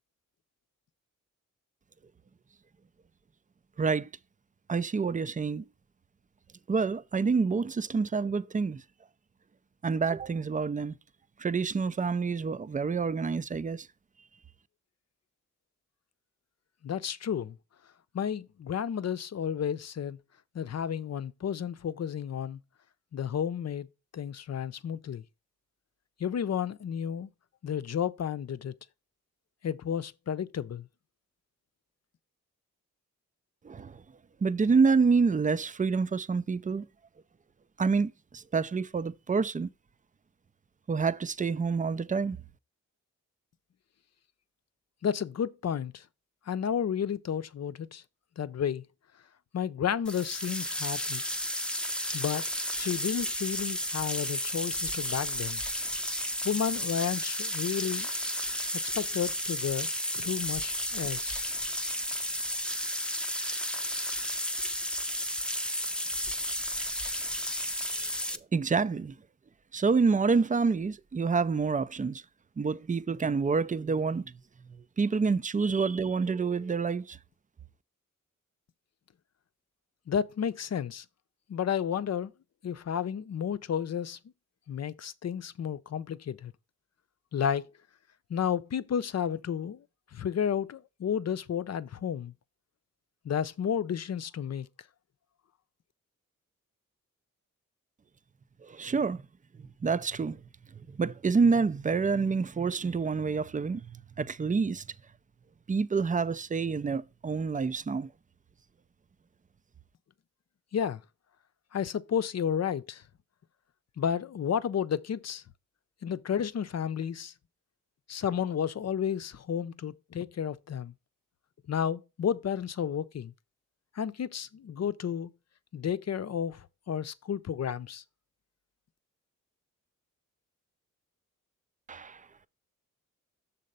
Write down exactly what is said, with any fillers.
Right. I see what you're saying. Well, I think both systems have good things and bad things about them. Traditional families were very organized, I guess. That's true. My grandmothers always said that having one person focusing on the home made things ran smoothly. Everyone knew their job and did it. It was predictable. But didn't that mean less freedom for some people? I mean, especially for the person who had to stay home all the time. That's a good point. I never really thought about it that way. My grandmother seemed happy, but she didn't really have other choices back then. Women weren't really expected to do too much else. Exactly. So, in modern families, you have more options. Both people can work if they want, people can choose what they want to do with their lives. That makes sense. But I wonder if having more choices makes things more complicated. Like now people have to figure out who does what at home. There's more decisions to make. Sure, that's true. But isn't that better than being forced into one way of living? At least people have a say in their own lives now. Yeah, I suppose you're right. But what about the kids? In the traditional families, someone was always home to take care of them. Now both parents are working and kids go to daycare of or school programs.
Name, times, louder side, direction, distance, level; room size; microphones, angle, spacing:
voice 1, 3.8-4.1 4.7-5.6 6.7-8.8 9.8-10.9 11.4-13.9 33.6-34.0 34.4-36.9 37.8-39.7 40.9-42.4 67.9-68.0 68.5-69.1 69.7-72.2 72.6-74.2 75.0-77.2 98.7-99.2 99.8-100.4 100.9-103.8 104.2-104.8 105.7-108.1 131.9-132.2, right 5 dB, 25° right, 0.5 m, -27 dB
voice 2, 16.8-17.6 18.1-20.2 20.5-22.6 23.1-23.9 24.1-25.2 26.2-27.3 27.6-28.7 29.6-30.9 45.0-46.0 46.5-48.0 48.4-48.8 49.5-51.2 52.1-52.4 52.8-55.6 56.4-58.1 58.7-59.9 60.1-61.5 80.1-81.0 81.5-82.3 82.6-84.2 84.7-86.5 87.3-87.7 88.3-89.8 90.1-92.3 93.2-94.7 110.7-111.0 111.7-113.0 114.0-115.4 116.0-117.3 118.1-120.9 121.7-123.3 124.0-125.3 125.7-128.0, left 8 dB, 50° left, 0.6 m, -32 dB
sound 1, 50.1-68.4, equal, 5° left, 0.8 m, -33 dB
6.5 x 4.1 x 5.4 m
supercardioid pair, 40°, 35 cm